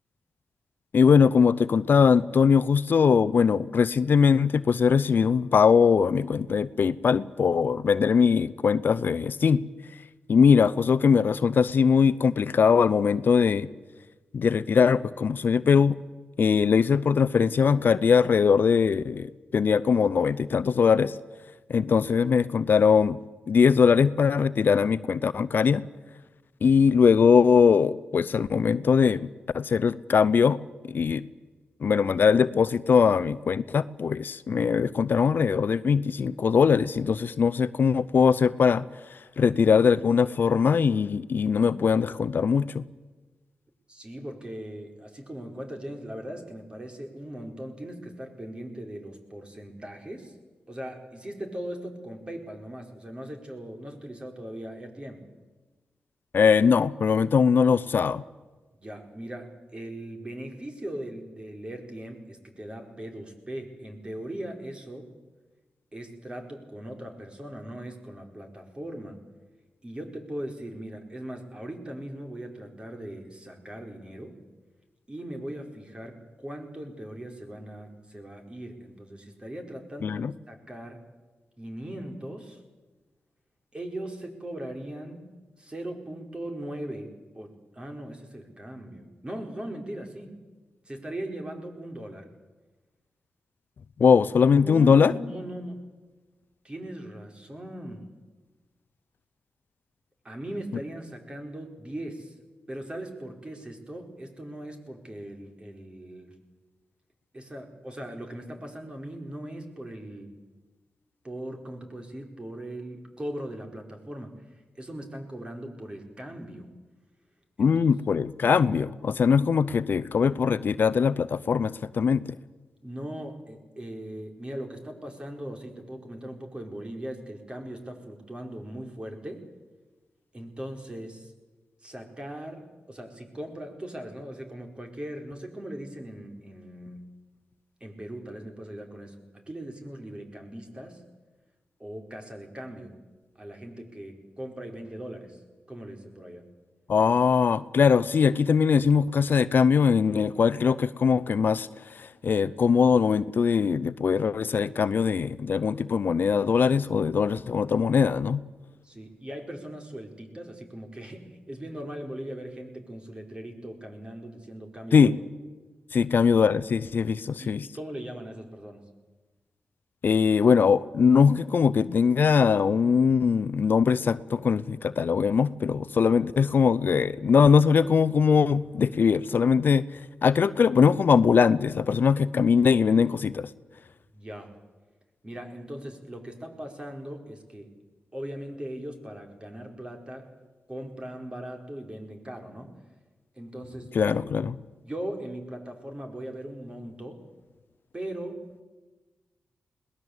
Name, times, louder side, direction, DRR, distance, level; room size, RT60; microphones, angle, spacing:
voice 1, 0.9-9.6 10.3-13.7 14.3-16.0 16.4-21.2 21.7-23.2 23.5-25.8 26.6-30.6 30.9-31.2 31.8-42.9 56.3-58.2 80.0-80.3 94.0-95.1 117.6-122.2 146.9-158.4 164.9-165.2 165.9-167.7 170.0-183.5 193.9-194.6, left 6 dB, 65° left, 17 dB, 0.7 m, -21 dB
voice 2, 43.9-50.3 50.7-55.2 58.8-65.1 65.9-69.2 69.8-74.4 75.1-81.0 81.6-82.6 83.7-85.3 85.6-90.3 90.8-92.3 94.6-95.8 96.6-98.1 100.2-102.3 102.7-106.4 107.3-110.3 111.2-114.3 114.7-116.7 117.6-118.0 122.8-129.4 130.3-131.3 131.8-137.0 137.8-139.2 139.5-141.0 141.8-143.0 143.3-145.4 145.7-146.4 158.8-165.1 166.0-166.2 167.4-168.9 184.1-184.5 185.2-187.7 188.1-190.3 190.7-192.8 193.3-194.0 194.8-197.2 197.9-198.6, right 1 dB, 25° right, 3 dB, 4.7 m, -39 dB
21.5 x 19.0 x 8.1 m, 1.2 s
cardioid pair, 60°, 4 cm